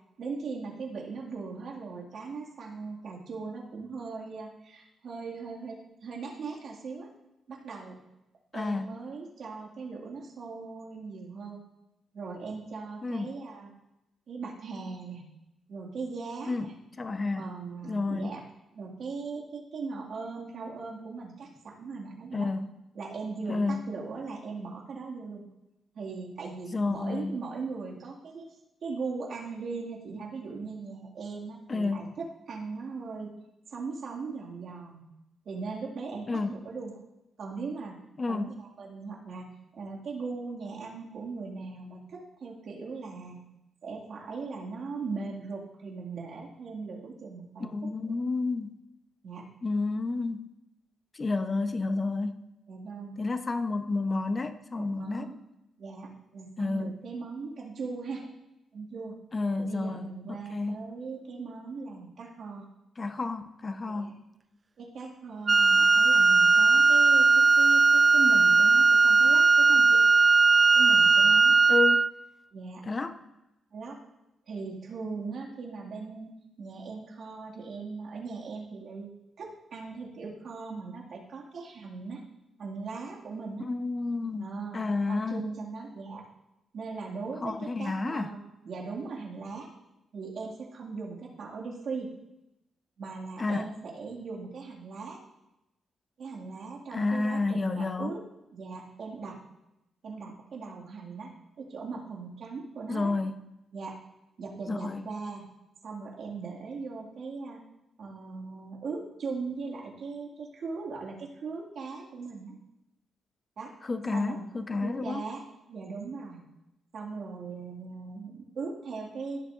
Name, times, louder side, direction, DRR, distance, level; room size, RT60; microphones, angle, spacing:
voice 1, 0.2-7.1 7.5-8.0 8.5-11.6 12.1-13.7 14.3-15.2 15.7-16.7 17.4-18.4 18.7-22.5 23.0-25.4 25.9-28.6 28.8-33.3 33.7-35.0 35.5-36.9 37.4-38.0 38.3-39.5 39.7-43.4 43.8-47.7 49.2-49.5 52.7-53.2 54.8-55.4 55.8-58.3 58.7-59.2 59.5-62.7 63.9-64.1 64.8-70.1 70.7-71.6 72.5-72.8 73.7-74.0 74.5-76.3 76.6-79.1 79.4-82.2 82.6-83.7 84.4-86.2 86.7-89.7 90.1-92.1 93.0-95.2 96.2-98.2 98.5-99.4 100.0-103.1 103.7-104.0 104.4-105.5 105.8-107.6 108.0-112.6 113.6-113.7 114.1-114.5 114.8-115.4 115.7-116.4 116.9-119.5, right 4 dB, 65° right, -2 dB, 2.1 m, -39 dB
voice 2, 8.5-9.0 13.0-13.3 16.5-16.7 17.0-17.5 17.8-18.3 22.3-22.7 23.5-23.9 26.7-27.4 31.7-32.1 36.3-36.6 38.2-38.5 47.6-48.8 49.6-50.5 51.1-52.4 53.2-55.3 56.6-56.9 59.3-60.9 63.0-64.1 71.7-72.1 72.8-73.2 83.6-85.5 87.4-88.3 93.4-93.7 96.9-98.2 102.9-103.3 104.7-105.1 113.8-115.3, left 3 dB, 35° left, 9 dB, 0.8 m, -30 dB
Wind instrument woodwind instrument, 65.5-72.1, right 4 dB, 35° right, 0.3 m, -19 dB
16.0 x 6.7 x 2.6 m, 0.90 s
supercardioid pair, 60°, 0 cm